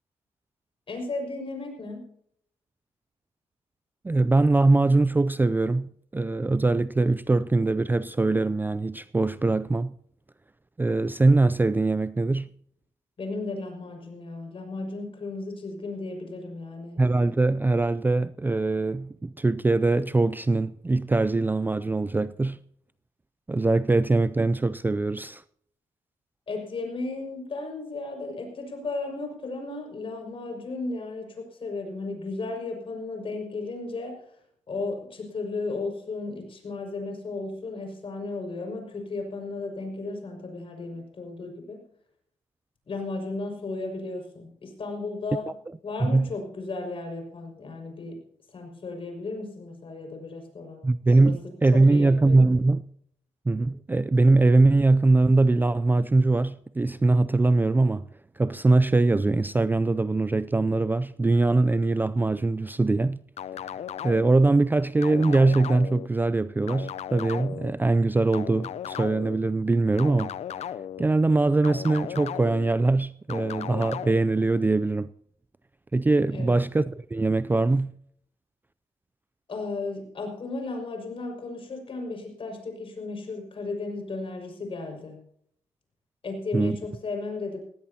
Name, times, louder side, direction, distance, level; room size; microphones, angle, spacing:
voice 1, 0.9-2.1 13.2-17.0 26.5-34.2 34.7-41.8 42.9-45.5 45.8-48.2 48.5-50.8 51.2-52.6 76.3-76.6 79.5-85.2 86.2-87.6, left 3 dB, 50° left, 5.8 m, -35 dB
voice 2, 4.0-9.9 10.8-12.5 17.0-22.6 23.5-25.4 46.0-46.3 50.8-52.8 53.5-58.1 58.4-63.2 64.0-70.3 71.0-75.1 75.9-77.9 86.5-86.8, right 3 dB, 15° right, 0.4 m, -22 dB
sound 1, 63.4-64.4 65.0-66.1 66.7-67.7 68.3-69.4 70.0-71.0 71.6-72.7 73.3-74.1, left 10 dB, 65° left, 0.6 m, -36 dB
18.0 x 17.0 x 2.8 m
cardioid pair, 95°, 12 cm